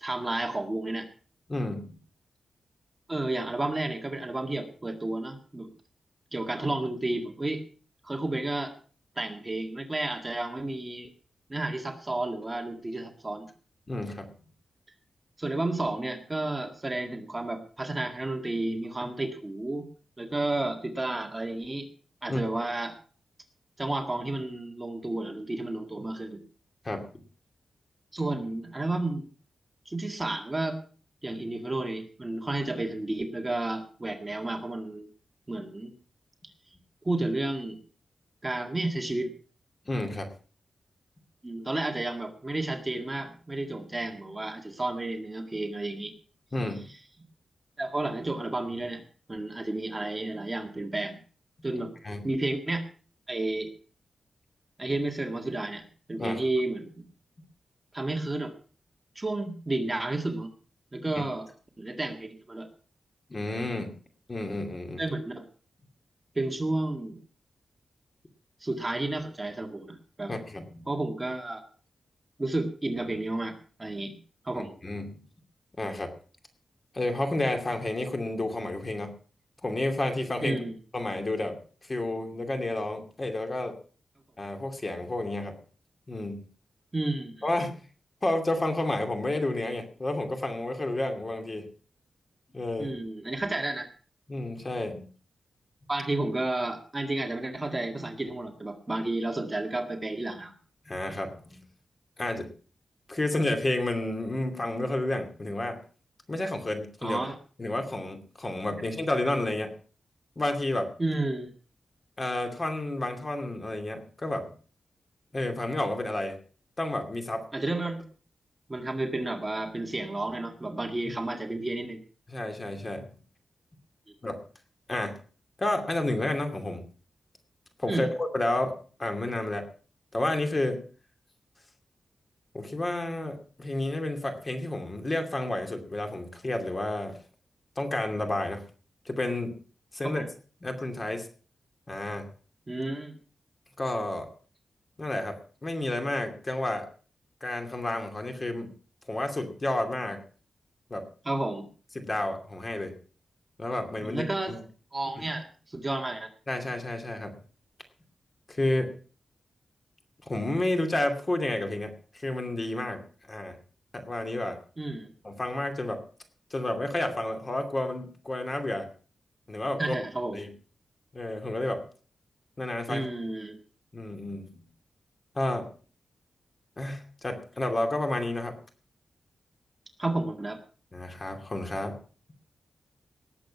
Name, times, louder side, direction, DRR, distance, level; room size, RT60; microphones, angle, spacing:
voice 1, 0.0-1.1 3.1-5.7 6.3-7.6 8.0-8.7 9.2-11.1 11.5-13.5 15.4-19.9 20.2-21.9 22.2-23.0 23.8-26.4 28.1-29.3 29.9-30.8 31.2-35.1 35.5-35.9 37.0-37.8 38.4-39.3 41.4-46.1 47.8-49.0 49.3-51.2 51.6-51.9 52.2-52.9 53.3-53.7 54.8-57.0 57.9-58.5 59.2-60.5 60.9-61.5 61.8-62.7 65.0-65.4 66.4-67.2 68.6-70.3 70.9-71.6 72.4-74.2 74.4-74.7 80.4-80.7 86.9-87.5 92.8-93.9 95.9-100.5 107.0-107.4 111.0-111.5 117.5-118.0 118.7-122.0 127.9-128.1 140.0-140.3 142.7-143.1 151.3-151.7 154.0-154.6 154.9-156.3 164.8-165.1 169.8-170.4 172.9-173.6 180.0-180.6, right 2 dB, 20° right, 4 dB, 1.8 m, -31 dB
voice 2, 1.5-2.0 13.9-14.3 22.3-22.4 26.8-27.0 39.9-40.3 46.5-46.9 52.0-52.2 56.2-56.4 63.3-63.9 64.3-65.0 70.3-70.9 74.5-75.2 75.8-76.1 76.9-79.1 79.6-80.6 80.9-83.8 84.4-85.6 86.1-86.4 87.4-87.7 88.2-91.7 92.5-92.9 94.3-95.1 100.9-101.6 102.2-102.5 103.1-105.8 106.3-107.2 107.6-109.7 110.4-110.9 112.2-114.5 115.3-116.4 116.8-117.4 122.3-123.1 124.2-124.4 124.9-125.2 125.6-126.8 127.8-129.7 130.1-130.8 132.5-137.2 137.8-138.6 139.0-139.5 139.9-140.2 140.6-141.3 141.9-142.3 143.8-144.3 145.0-146.9 147.4-148.7 149.1-150.2 150.9-151.0 151.9-152.9 153.6-154.6 156.5-157.3 158.5-158.9 160.3-163.0 163.3-163.6 163.9-164.6 165.2-166.0 166.5-168.9 169.5-170.0 170.3-170.5 171.1-171.8 172.6-173.1 173.9-174.7 175.3-175.7 176.8-178.6 180.9-182.0, left 1 dB, 30° left, 5 dB, 2.6 m, -30 dB
19.0 x 7.8 x 5.6 m, 0.40 s
wide cardioid pair, 115°, 0 cm